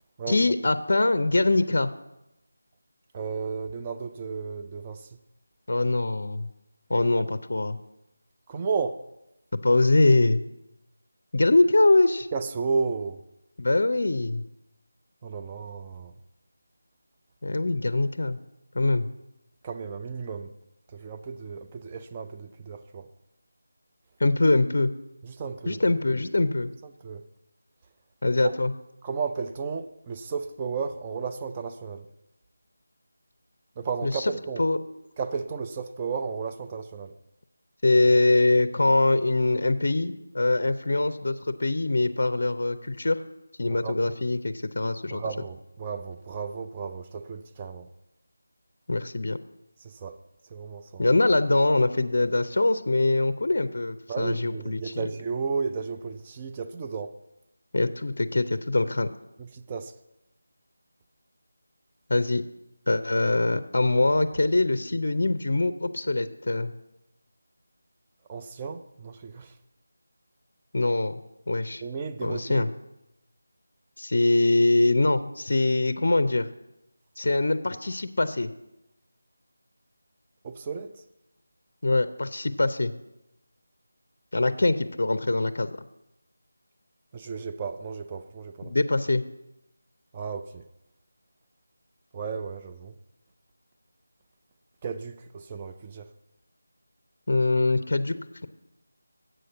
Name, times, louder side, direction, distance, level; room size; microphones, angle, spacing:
voice 1, 0.3-1.9 5.7-6.5 6.9-7.8 9.6-10.4 11.3-12.3 13.6-14.4 17.4-18.4 18.7-19.1 24.2-24.9 25.7-26.7 28.2-28.7 34.0-34.3 34.6-34.8 37.8-43.2 43.6-45.2 48.9-49.4 51.0-55.0 57.7-59.1 62.1-62.4 62.9-66.7 70.7-71.2 71.5-71.8 72.2-72.7 74.0-76.5 77.2-78.5 81.8-82.9 84.3-85.8 88.6-89.2 97.3-98.5, left 2 dB, 60° left, 0.5 m, -23 dB
voice 2, 3.1-5.1 8.5-9.0 12.3-13.2 15.2-16.1 19.6-20.5 20.9-23.1 25.2-25.8 26.8-27.2 28.4-28.5 29.0-32.1 33.8-34.6 35.2-37.1 43.6-43.9 45.1-47.9 49.8-50.2 50.5-51.0 54.1-57.1 59.4-59.9 68.3-69.5 71.8-72.7 80.4-81.0 87.1-88.7 90.1-90.6 92.1-93.0 94.8-96.1, right 5 dB, 20° right, 0.4 m, -33 dB
7.8 x 6.4 x 6.8 m
figure-of-eight pair, 165°, 0 cm